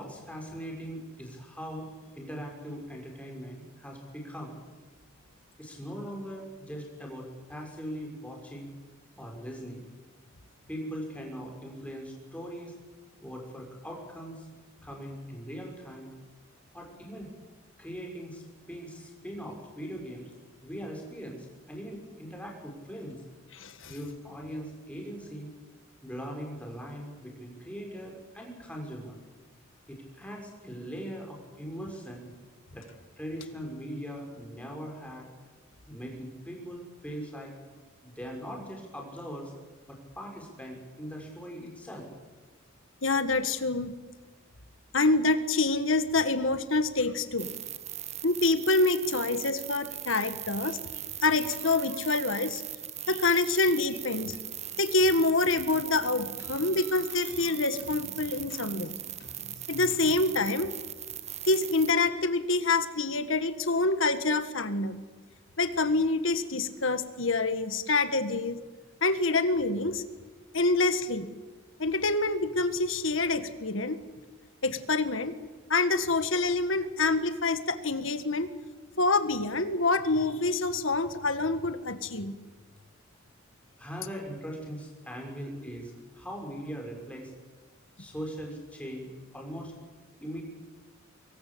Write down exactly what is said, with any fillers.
What's fascinating is how interactive entertainment has become. It's no longer just about passively watching or listening. People can now influence stories, vote for outcomes, comment in real time, or even creating spin spin-offs, video games, V R experience, and even interactive films give audience agency, blurring the line between creator and consumer. It adds a layer of immersion that traditional media never had, making people feel like they are not just observers but participants in the story itself. Yeah, that's true. And that changes the emotional stakes too. When people make choices for characters or explore virtual worlds, the connection deepens. They care more about the outcome because they feel responsible in some way. At the same time, this interactivity has created its own culture of fandom, where communities discuss theories, strategies, and hidden meanings endlessly. Entertainment becomes a shared experience, experiment, and the social element amplifies the engagement far beyond what movies or songs alone could achieve. Another interesting angle is how media reflects social change almost imme-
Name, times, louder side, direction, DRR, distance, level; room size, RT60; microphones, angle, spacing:
voice 1, 0.0-4.6 5.6-8.7 9.2-9.8 10.7-12.7 13.2-14.5 14.8-16.1 16.7-17.3 17.8-18.4 18.7-20.3 20.6-23.2 23.9-25.5 26.0-29.2 29.9-32.3 32.7-32.8 33.2-35.3 35.9-37.5 38.0-39.5 39.9-42.1 83.8-87.3 88.0-89.7 90.2-90.4, equal, 5° left, 0 dB, 6.4 m, -40 dB
voice 2, 23.5-23.9 43.0-43.9 44.9-47.5 48.2-50.8 51.2-52.6 53.1-54.4 54.8-58.9 59.7-60.7 61.4-65.0 65.6-68.6 69.0-70.0 70.5-71.3 71.8-74.0 74.6-75.3 75.7-78.5 79.0-82.4, left 3 dB, 70° left, 10 dB, 1.8 m, -26 dB
sound 1, 47.4-61.9, right 11 dB, 35° right, 1.1 m, -40 dB
sound 2, 55.0-60.4, left 2 dB, 55° left, 4.5 m, -51 dB
25.0 x 22.5 x 8.8 m, 1.3 s
head